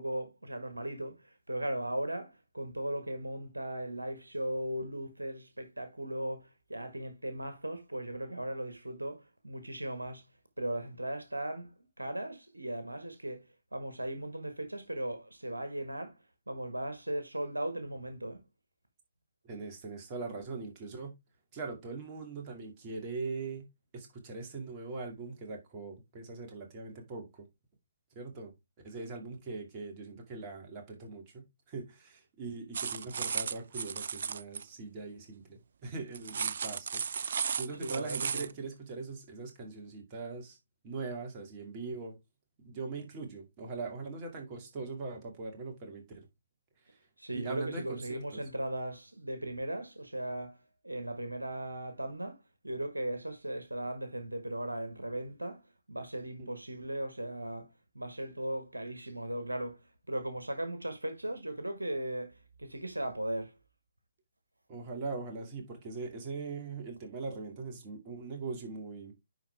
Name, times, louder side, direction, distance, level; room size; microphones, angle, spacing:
voice 1, 0.0-10.2 10.6-11.7 12.0-13.5 13.7-16.2 16.5-18.4 37.8-38.5 47.2-50.6 50.8-55.6 55.9-59.8 60.1-63.5, right 1 dB, 85° right, 1.5 m, -37 dB
voice 2, 19.4-21.2 21.5-27.5 28.1-28.5 28.8-40.6 40.8-42.2 42.6-46.3 47.3-48.4 56.4-56.5 64.7-69.1, right 4 dB, 30° right, 2.4 m, -41 dB
sound 1, 32.7-34.6 36.1-38.5, right 6 dB, 55° right, 0.4 m, -35 dB
10.0 x 4.2 x 3.4 m
figure-of-eight pair, 135°, 0 cm